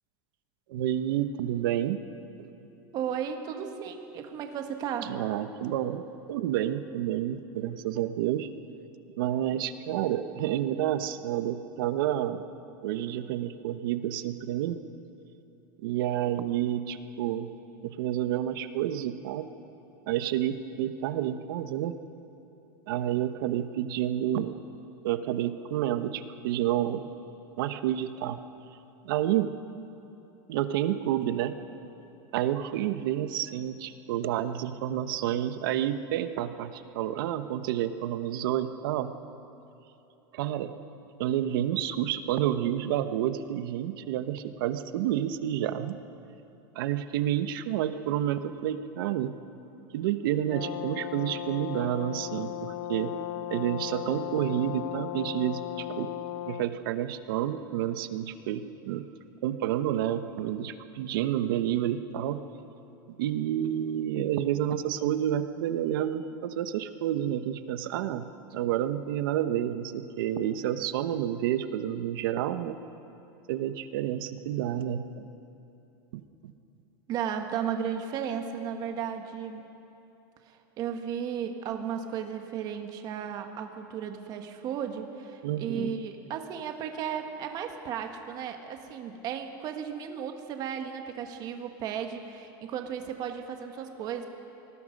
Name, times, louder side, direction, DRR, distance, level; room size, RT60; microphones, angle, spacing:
voice 1, 0.7-2.0 2.4-2.5 5.0-8.5 9.2-12.4 12.8-14.8 15.8-17.5 17.8-19.5 20.1-22.0 22.9-24.6 25.0-27.1 27.6-28.4 29.0-29.5 30.5-31.6 32.3-39.2 40.3-40.7 41.2-46.0 46.7-49.4 49.9-53.2 53.5-56.1 56.4-59.1 59.4-62.4 63.2-72.8 73.5-75.3 76.1-76.2 85.4-85.9, right 11 dB, 75° right, 10 dB, 1.1 m, -29 dB
voice 2, 2.9-5.1 77.1-79.7 80.5-94.3, right 8 dB, 35° right, 5 dB, 1.6 m, -35 dB
Brass instrument, 50.5-56.7, left 12 dB, 70° left, 0.7 m, -36 dB
26.0 x 20.0 x 5.4 m, 3.0 s
supercardioid pair, 165°, 12 cm